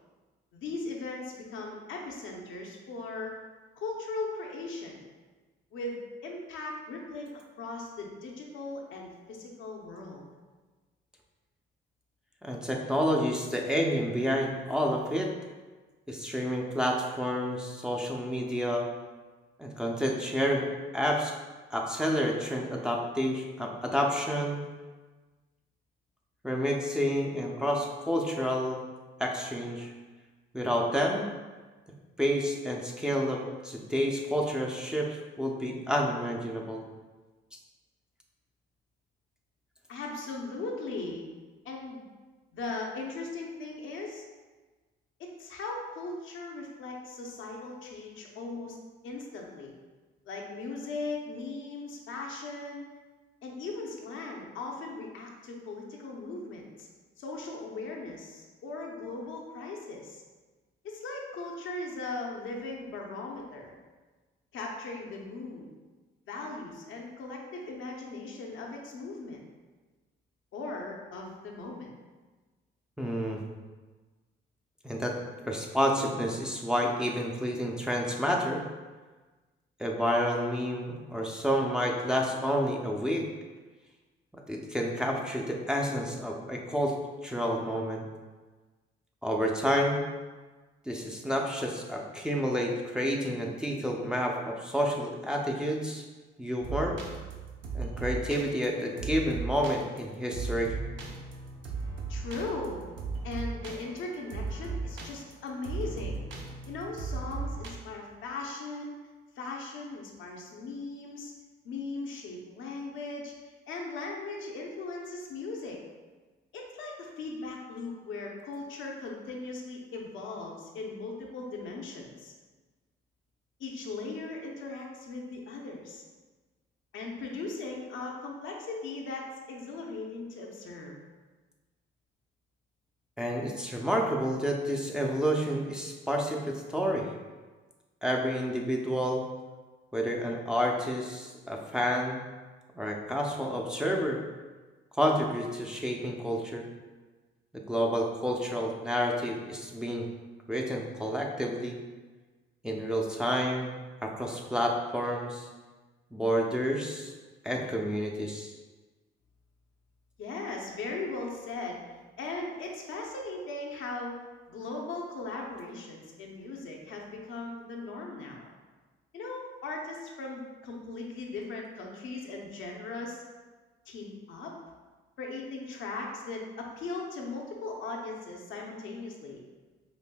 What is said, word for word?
These events become epicenters for cultural creation, with impact rippling across the digital and physical world. And technology is the engine behind all of it. Streaming platforms, social media, and content sharing apps accelerate trend adaptation, adoption, remixing, and cross cultural exchange. Without them, the pace and scale of today's cultural shift would be unimaginable. Absolutely. And the interesting thing is, it's how culture reflects societal change almost instantly. Like music, memes, fashion, and even slang often react to political movements, social awareness, or global crisis. It's like culture is a living barometer, capturing the mood, values, and collective imagination of its movement or of the moment. Hmm. And that responsiveness is why even fleeting trends matter. A viral meme or song might last only a week, but it can capture the essence of a cultural moment. Over time, these snapshots accumulate, creating a detailed map of social attitudes, humor, and creativity at a given moment in history. True. And the interconnection is just amazing. You know, songs inspire fashion, fashion inspires memes, memes shape language, and language influences music. It's like a feedback loop where culture continuously evolves in multiple dimensions. Each layer interacts with the others and producing a complexity that's exhilarating to observe. And it's remarkable that this evolution is participatory. Every individual, whether an artist, a fan, or a casual observer, contributes to shaping culture. The global cultural narrative is being written collectively in real time across platforms, borders, and communities. Yes, very well said. And it's fascinating how global collaborations in music have become the norm now. You know, artists from completely different countries and genres team up, creating tracks that appeal to multiple audiences simultaneously.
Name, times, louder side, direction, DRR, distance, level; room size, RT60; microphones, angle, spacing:
voice 1, 0.5-3.3 3.8-5.0 5.7-10.2 39.9-41.2 41.6-42.0 42.5-44.2 45.2-48.8 49.0-49.7 50.3-52.8 53.4-56.9 57.2-60.2 60.8-63.7 64.5-65.7 66.3-69.4 70.5-71.9 102.1-102.9 103.2-106.2 106.7-108.9 109.4-111.3 111.6-115.8 116.5-122.3 123.6-126.0 126.9-131.0 160.2-161.8 162.2-164.2 164.5-168.5 169.1-173.2 173.9-174.5 175.2-179.4, left 3 dB, 75° left, 0 dB, 0.7 m, -38 dB
voice 2, 12.4-15.3 16.1-18.9 19.6-20.7 20.9-21.3 21.7-24.6 26.4-28.8 29.2-29.9 30.5-31.3 32.2-36.8 73.0-73.4 74.8-75.1 75.4-78.6 79.8-83.3 84.5-86.9 87.2-88.0 89.2-90.0 90.9-96.0 96.4-97.0 97.7-100.7 133.2-137.1 138.0-139.2 139.9-142.2 142.8-144.2 145.0-146.6 147.7-150.1 150.5-151.8 152.6-155.5 156.1-157.1 157.4-158.5, equal, 5° right, -1 dB, 0.5 m, -29 dB
sound 1, 96.6-107.7, right 4 dB, 75° right, 0.7 m, -37 dB
5.1 x 2.6 x 2.2 m, 1.3 s
cardioid pair, 90°, 20 cm